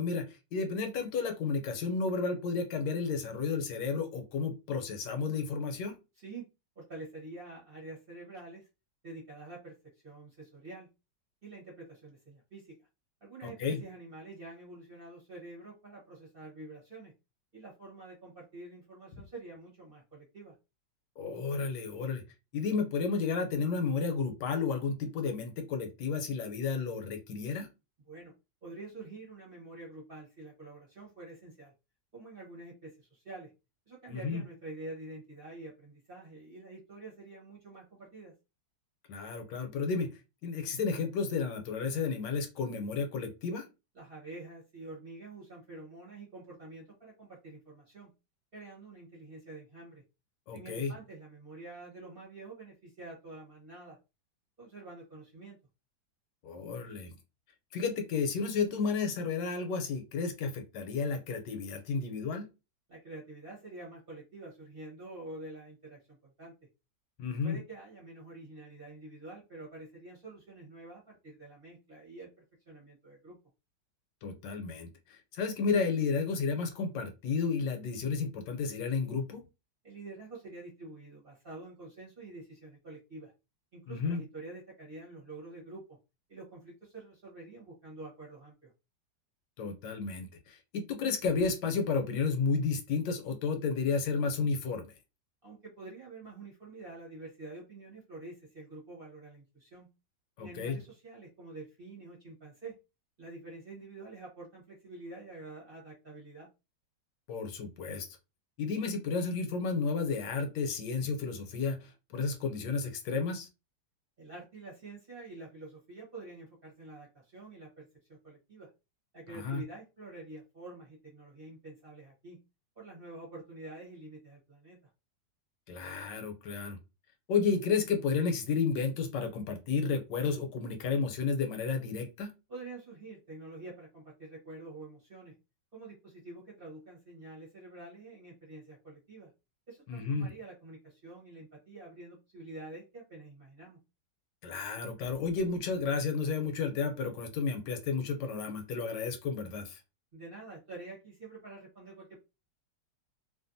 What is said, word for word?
Mira, y depender tanto de la comunicación no verbal podría cambiar el desarrollo del cerebro o cómo procesamos la información. Sí, fortalecería áreas cerebrales dedicadas a la percepción sensorial y la interpretación de señas físicas. Algunas Ok, especies animales ya han evolucionado cerebros para procesar vibraciones y la forma de compartir información sería mucho más colectiva. órale, órale. Y dime, ¿podríamos llegar a tener una memoria grupal o algún tipo de mente colectiva si la vida lo requiriera? Bueno, podría surgir una memoria grupal si la colaboración fuera esencial, como en algunas especies sociales. Eso cambiaría Ujú, nuestra idea de identidad y aprendizaje y las historias serían mucho más compartidas. claro, claro. Pero dime, ¿existen ejemplos de la naturaleza de animales con memoria colectiva? Las abejas y hormigas usan feromonas y comportamientos para compartir información, creando una inteligencia de enjambre. En Ok. elefantes, la memoria de los más viejos beneficia a toda la manada, conservando el conocimiento. Órale. Fíjate que si una sociedad humana desarrollara algo así, ¿crees que afectaría la creatividad individual? La creatividad sería más colectiva, surgiendo de la interacción constante. Puede Ujú. que haya menos originalidad individual, pero aparecerían soluciones nuevas a partir de la mezcla y el perfeccionamiento del grupo. Totalmente. ¿Sabes que mira, el liderazgo sería más compartido y las decisiones importantes serían en grupo? El liderazgo sería distribuido, basado en consenso y decisiones colectivas. Incluso las Ujú. historias destacarían los logros del grupo y los conflictos se resolverían buscando acuerdos amplios. Totalmente. ¿Y tú crees que habría espacio para opiniones muy distintas o todo tendría a ser más uniforme? Aunque podría haber más uniformidad, la diversidad de opiniones florece si el grupo valora la inclusión. En Ok. animales sociales como delfines o chimpancés, las diferencias individuales aportan flexibilidad y aga- adaptabilidad. Por supuesto. Y dime si pudieran surgir formas nuevas de arte, ciencia o filosofía por esas condiciones extremas. El arte y la ciencia y la filosofía podrían enfocarse en la adaptación y la percepción colectiva. La Ajá. creatividad exploraría formas y tecnologías impensables aquí, por las nuevas oportunidades y límites del planeta. Claro, claro. Oye, ¿y crees que podrían existir inventos para compartir recuerdos o comunicar emociones de manera directa? Podrían surgir tecnologías para compartir recuerdos o emociones, como dispositivos que traduzcan señales cerebrales en experiencias colectivas. Eso Ujú. transformaría la comunicación y la empatía, abriendo posibilidades que apenas imaginamos. Claro, claro. Oye, muchas gracias. No sabía mucho del tema, pero con esto me ampliaste mucho el panorama. Te lo agradezco en verdad. De nada, estaré aquí siempre para responder cualquier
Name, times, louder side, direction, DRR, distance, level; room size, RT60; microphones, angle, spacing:
voice 1, 0.0-6.0 13.4-13.8 21.2-22.2 22.5-27.7 34.1-34.4 39.1-43.7 50.5-50.9 56.4-57.1 57.7-62.5 67.2-67.6 74.2-79.4 83.9-84.2 89.6-94.9 100.4-100.8 107.3-108.1 108.6-113.5 119.3-119.6 125.7-126.8 127.3-132.3 139.9-140.3 144.4-149.8, left 5 dB, 80° left, 6 dB, 1.2 m, -32 dB
voice 2, 6.8-8.7 9.0-9.8 10.0-10.9 11.4-12.8 13.2-17.1 17.5-20.5 28.1-28.3 28.6-31.7 32.1-33.5 33.9-38.3 43.9-48.1 48.5-50.0 50.5-54.0 54.6-55.6 62.9-66.5 67.4-72.3 72.7-73.4 79.8-83.3 83.7-86.0 86.3-88.7 95.4-99.9 100.4-102.7 103.2-106.5 114.2-118.7 119.1-122.4 122.8-124.8 132.5-135.3 135.7-139.3 139.7-143.8 150.1-152.2, right 2 dB, 40° right, -4 dB, 0.9 m, -47 dB
2.7 x 2.5 x 2.5 m, 0.27 s
omnidirectional pair, 1.9 m